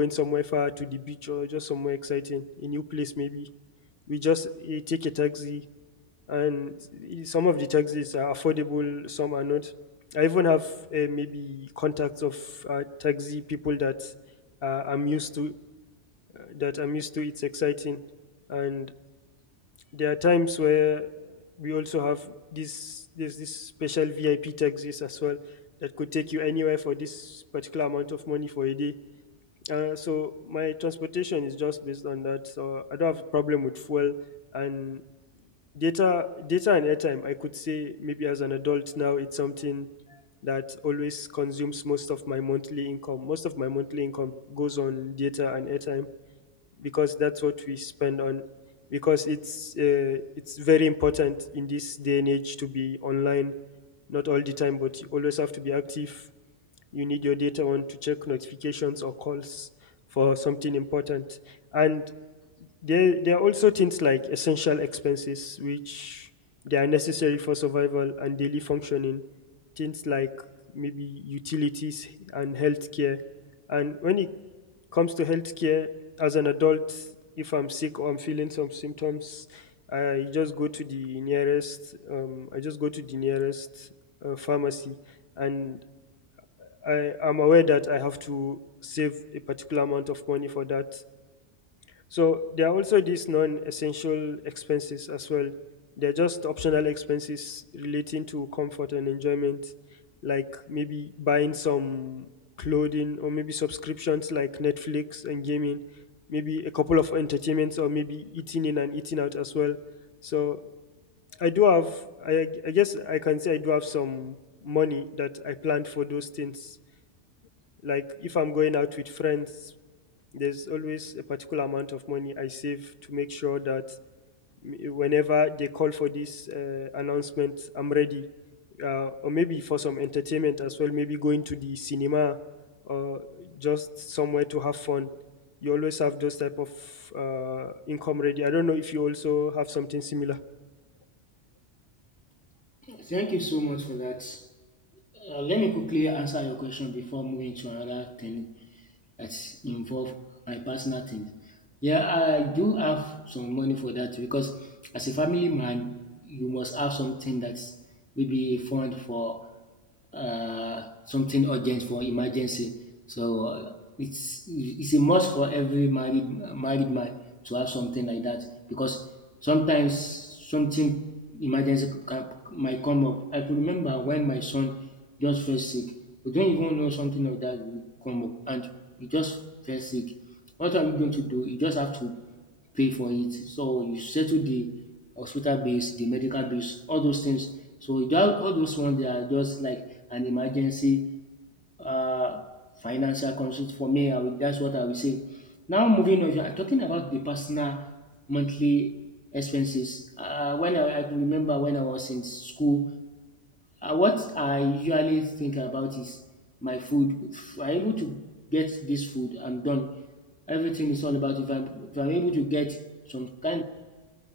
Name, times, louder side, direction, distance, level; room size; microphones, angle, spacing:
voice 1, 0.0-3.5 4.1-5.6 6.3-9.7 10.1-14.1 14.6-15.5 16.3-18.0 18.5-18.9 19.9-21.2 21.6-22.2 22.5-25.4 25.8-28.9 29.7-34.1 34.5-35.0 35.7-39.9 40.4-46.1 46.8-48.4 48.9-50.2 50.5-53.5 54.1-56.2 56.9-59.7 60.2-61.2 61.7-62.0 62.8-66.3 66.6-69.2 69.8-70.3 70.7-73.2 73.7-74.3 74.9-75.9 76.2-77.0 77.4-79.6 79.9-81.8 82.0-83.9 84.2-84.9 85.4-85.8 86.6-91.0 92.1-95.5 96.0-99.6 100.2-102.3 102.6-105.8 106.3-109.8 110.2-110.6 111.4-114.4 114.6-116.7 117.8-119.5 120.3-123.8 124.6-128.2 128.8-132.4 132.9-135.1 135.6-140.4, left 6 dB, 55° left, 1.1 m, -27 dB
voice 2, 142.9-144.5 145.1-148.6 149.2-151.4 151.8-154.7 154.9-157.7 158.2-159.5 160.1-162.8 163.1-169.1 169.4-174.8 175.2-175.9 176.2-178.7 179.0-180.1 180.6-182.2 182.7-184.9 185.2-187.5 187.8-191.1 191.8-192.5 192.8-195.4 195.7-197.9 198.3-198.9 199.3-202.9 203.8-206.2 206.6-208.2 208.5-209.9 210.5-213.6, equal, 5° left, 1.6 m, -27 dB
21.0 x 18.0 x 9.5 m
omnidirectional pair, 1.2 m